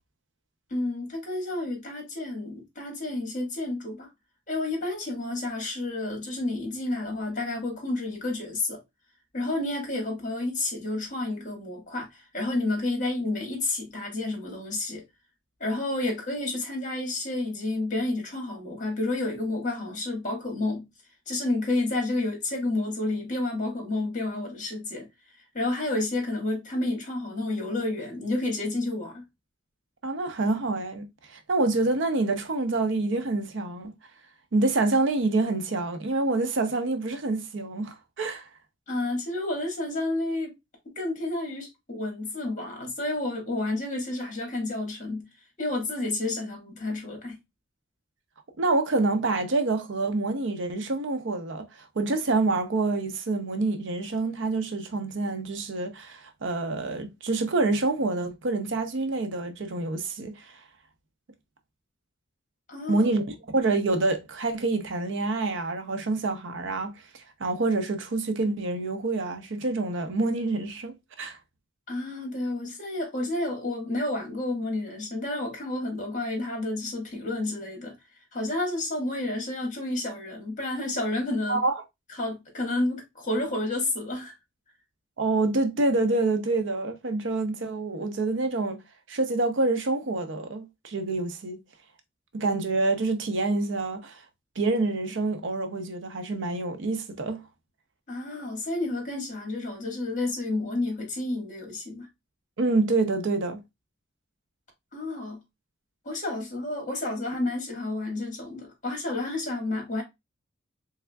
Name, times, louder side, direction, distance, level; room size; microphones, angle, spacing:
voice 1, 0.7-4.1 4.5-8.8 9.3-15.0 15.6-20.8 21.3-25.1 25.5-29.2 38.9-40.5 40.8-45.3 45.6-47.4 62.7-63.1 71.9-77.9 78.3-81.6 82.2-84.3 98.1-102.1 104.9-105.4 106.0-110.0, left 2 dB, 40° left, 1.5 m, -30 dB
voice 2, 30.0-33.9 34.5-38.5 48.6-60.6 62.9-71.4 81.5-81.8 85.2-88.8 89.1-91.6 92.3-94.2 94.6-97.4 102.6-103.6, right 2 dB, 65° right, 0.6 m, -27 dB
3.5 x 3.4 x 2.2 m
head